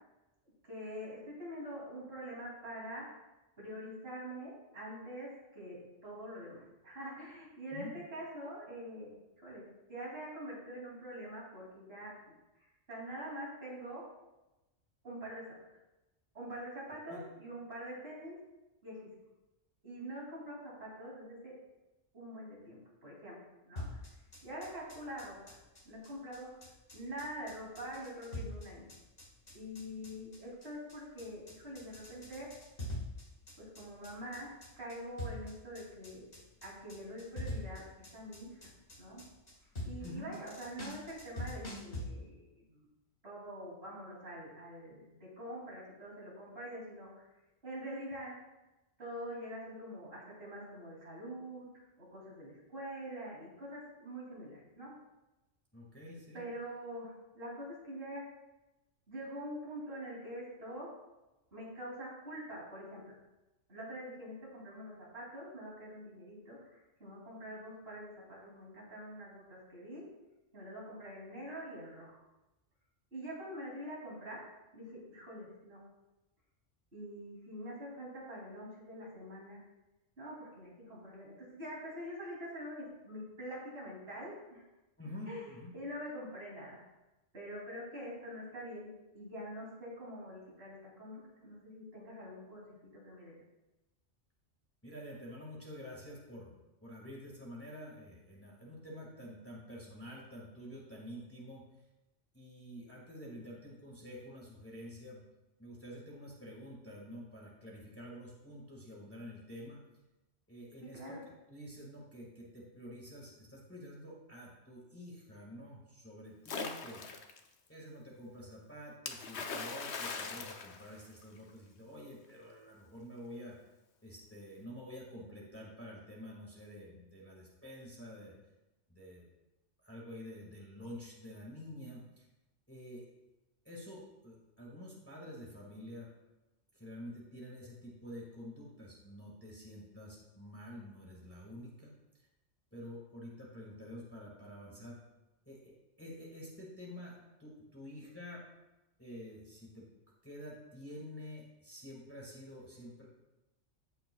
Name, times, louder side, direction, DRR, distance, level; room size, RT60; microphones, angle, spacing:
voice 1, 0.6-3.0 3.6-9.1 9.4-9.6 9.9-12.3 12.9-14.0 15.0-15.4 16.3-18.4 18.8-19.0 19.8-21.5 22.1-23.4 23.6-24.0 24.4-25.6 25.8-26.5 26.9-28.9 29.5-32.5 33.6-34.5 34.8-36.3 36.6-39.2 39.8-42.9 43.2-47.3 47.6-48.3 49.0-54.9 56.3-58.2 59.1-60.9 61.5-63.2 63.7-70.1 70.5-72.2 73.1-74.4 74.7-75.8 76.9-79.6 80.2-84.6 85.3-86.8 87.3-88.9 89.1-92.7 93.0-93.4 110.8-111.2, equal, 55° right, -5 dB, 3.1 m, -45 dB
voice 2, 16.9-17.2 40.0-40.3 55.7-56.4 85.0-85.7 94.8-96.6 96.8-101.6 102.3-105.2 105.6-109.9 110.5-111.2 111.5-117.0 117.7-123.6 124.0-128.3 128.9-129.3 129.8-132.2 132.7-133.0 133.7-136.2 136.7-142.0 142.7-145.0 145.5-145.7 146.0-148.4 149.0-149.9 150.2-153.1, left 1 dB, 10° left, -4 dB, 1.8 m, -48 dB
sound 1, 23.8-42.0, left 1 dB, 50° left, 2.1 m, -44 dB
Splash splatter, 116.4-117.4 119.1-121.5, left 4 dB, 65° left, 1.0 m, -40 dB
16.5 x 5.7 x 2.3 m, 1.0 s
omnidirectional pair, 1.2 m